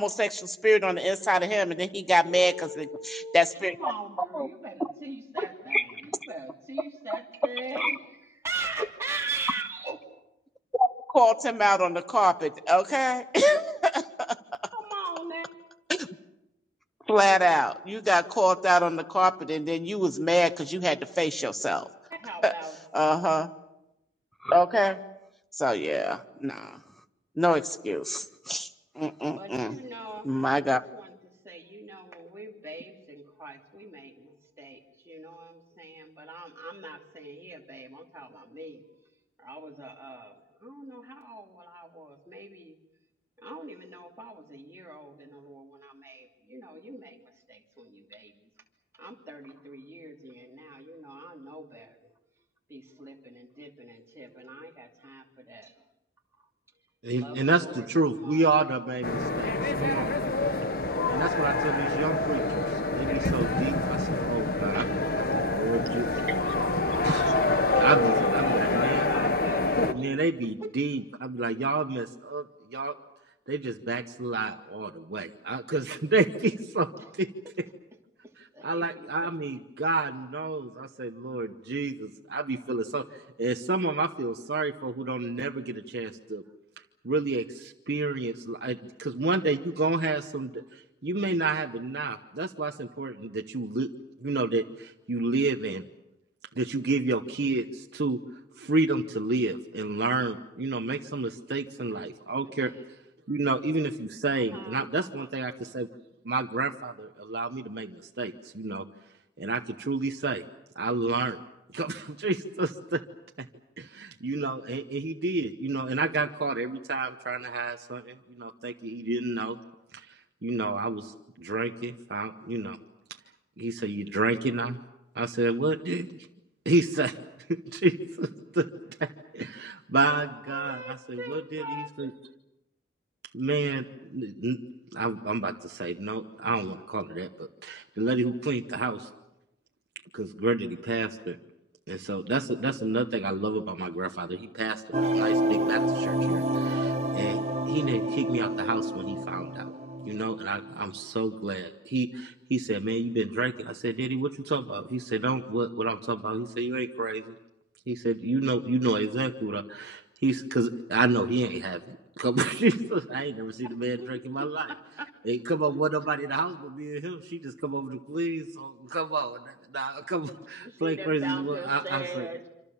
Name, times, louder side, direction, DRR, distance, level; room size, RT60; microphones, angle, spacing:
voice 1, 0.0-2.8 3.3-3.7 4.3-4.5 5.4-5.5 5.7-5.8 7.7-7.9 10.7-10.9 11.1-14.4 15.9-16.1 17.1-21.8 22.4-22.5 22.9-23.5 24.4-25.0 25.6-26.8 27.4-28.7 29.0-29.7 30.2-30.8, equal, ahead, 11 dB, 1.0 m, -24 dB
voice 2, 2.3-10.0 14.7-15.5 22.1-22.8 29.4-38.8 39.4-42.7 43.4-48.4 48.9-52.1 52.7-55.7 57.2-58.5 60.0-60.8 61.1-61.9 64.7-65.0 65.9-66.0 66.4-66.5 66.9-67.1 67.7-67.8 68.0-70.0 70.6-70.7 77.0-77.1 78.2-79.1 82.8-83.1 85.6-85.7 96.5-96.6 101.8-102.1 102.4-102.9 104.3-105.3 130.5-131.9 163.7-164.1 164.4-165.1 170.6-172.5, right 2 dB, 15° right, 1 dB, 2.8 m, -40 dB
voice 3, 57.0-60.2 61.1-66.5 67.0-67.3 67.8-69.1 69.9-72.9 73.5-76.9 77.1-77.3 77.6-77.7 78.4-86.4 87.0-93.9 94.2-95.8 96.5-102.7 103.3-105.9 106.2-108.8 109.4-110.4 110.8-111.4 111.7-113.0 113.4-113.5 113.8-119.6 119.9-122.8 123.6-124.8 125.1-126.2 126.6-127.2 127.5-128.7 129.0-132.1 133.3-134.6 134.9-139.1 140.1-141.4 141.9-147.4 147.7-149.7 150.0-157.3 157.9-164.7 165.2-172.3, right 3 dB, 60° right, 3 dB, 1.0 m, -29 dB
sound 1, 59.0-69.9, left 2 dB, 55° left, 1.3 m, -26 dB
sound 2, 144.9-150.8, right 1 dB, 35° right, 1.2 m, -28 dB
26.5 x 26.5 x 7.1 m, 0.88 s
head